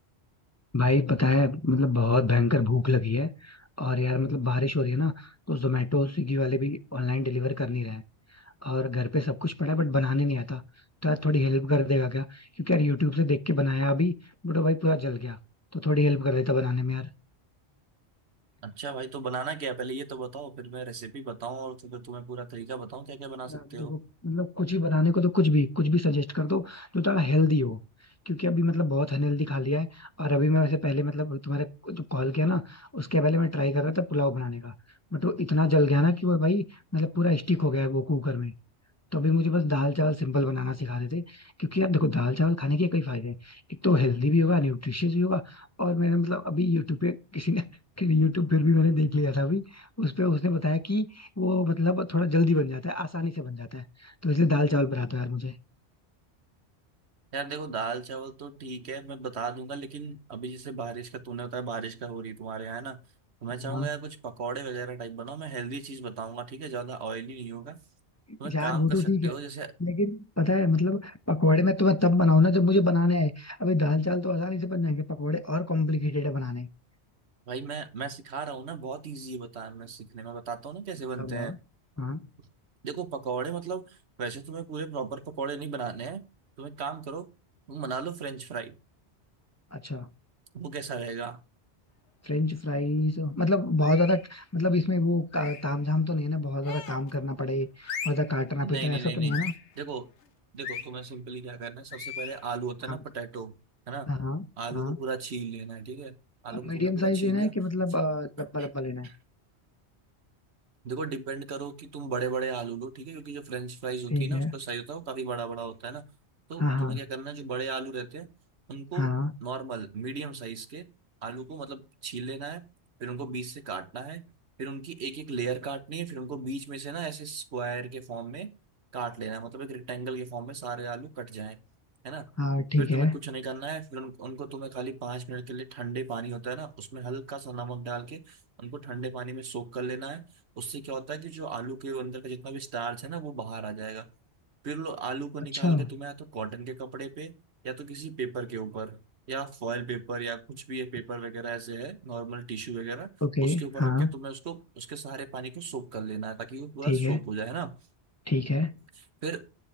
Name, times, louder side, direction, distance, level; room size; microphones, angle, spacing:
voice 1, 0.7-8.0 8.6-10.6 11.0-14.1 14.4-15.4 15.7-17.1 23.5-27.8 28.3-34.7 35.1-38.5 39.1-47.6 48.0-55.5 63.6-63.9 68.4-69.3 69.8-76.7 81.2-81.6 82.0-82.2 89.7-90.1 92.2-99.5 102.9-103.0 104.1-104.4 104.7-105.0 106.5-109.1 114.1-114.5 116.6-117.0 118.9-119.3 132.4-133.2 145.5-145.9 153.2-154.1 156.8-157.2 158.3-158.7, left 2 dB, 20° left, 0.5 m, -26 dB
voice 2, 18.6-23.9 57.3-63.0 63.4-67.8 68.4-69.7 77.5-81.5 82.8-86.2 86.6-87.3 87.7-88.8 90.5-91.4 98.6-99.4 99.8-100.1 100.5-103.5 103.9-104.1 104.6-106.1 106.4-107.5 108.6-108.7 109.0-109.2 110.8-116.1 116.5-118.3 118.7-119.1 119.4-120.9 121.2-122.7 123.0-124.2 124.6-128.5 128.9-131.6 132.0-132.3 132.8-140.2 140.6-144.1 144.6-147.4 147.6-149.0 149.3-153.1 153.4-157.8 159.2-159.4, right 5 dB, 70° right, 1.4 m, -36 dB
FX - Silbidos de aviso, 93.8-94.3 95.3-95.8 96.6-97.1 97.8-98.3 99.3-99.7 100.6-100.9 101.9-102.4, left 7 dB, 85° left, 1.2 m, -37 dB
10.0 x 9.7 x 3.4 m
omnidirectional pair, 1.1 m